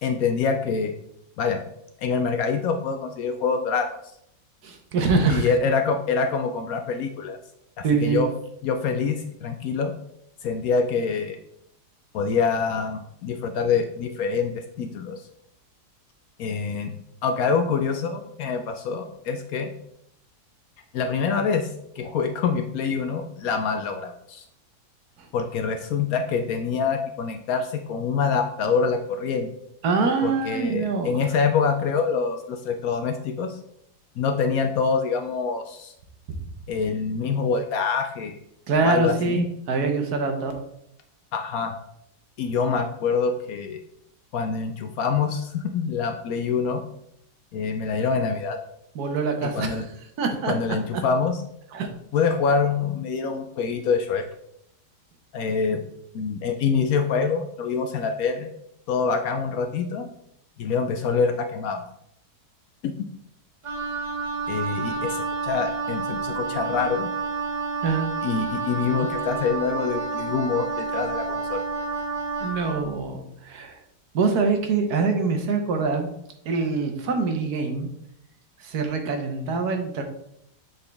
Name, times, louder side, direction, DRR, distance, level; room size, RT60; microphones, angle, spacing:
voice 1, 0.0-0.9 1.4-1.6 2.0-3.9 5.1-7.4 7.8-8.3 8.6-9.9 10.4-11.4 12.1-15.2 16.4-16.9 17.2-19.7 20.9-21.7 22.0-24.4 25.3-29.5 30.2-33.6 34.2-35.9 36.7-38.4 38.8-39.4 41.3-41.8 42.4-43.8 44.3-46.8 47.5-48.6 49.4-49.8 50.5-51.4 52.1-54.3 55.3-55.8 56.1-58.5 58.9-60.1 60.6-61.8 62.8-62.9 64.5-67.1 68.2-71.6, left 5 dB, 70° left, 6 dB, 0.9 m, -25 dB
voice 2, 4.6-5.5 7.8-8.3 25.2-25.3 29.8-31.1 36.3-36.4 38.7-40.5 48.9-49.9 50.2-50.5 51.7-51.9 67.8-68.1 72.4-73.8 74.1-76.1 76.4-77.9 78.6-80.0, right 4 dB, 70° right, 5 dB, 1.4 m, -24 dB
Wind instrument woodwind instrument, 63.6-72.8, right 4 dB, 30° right, 0.6 m, -29 dB
7.3 x 3.9 x 3.4 m, 0.75 s
omnidirectional pair, 1.8 m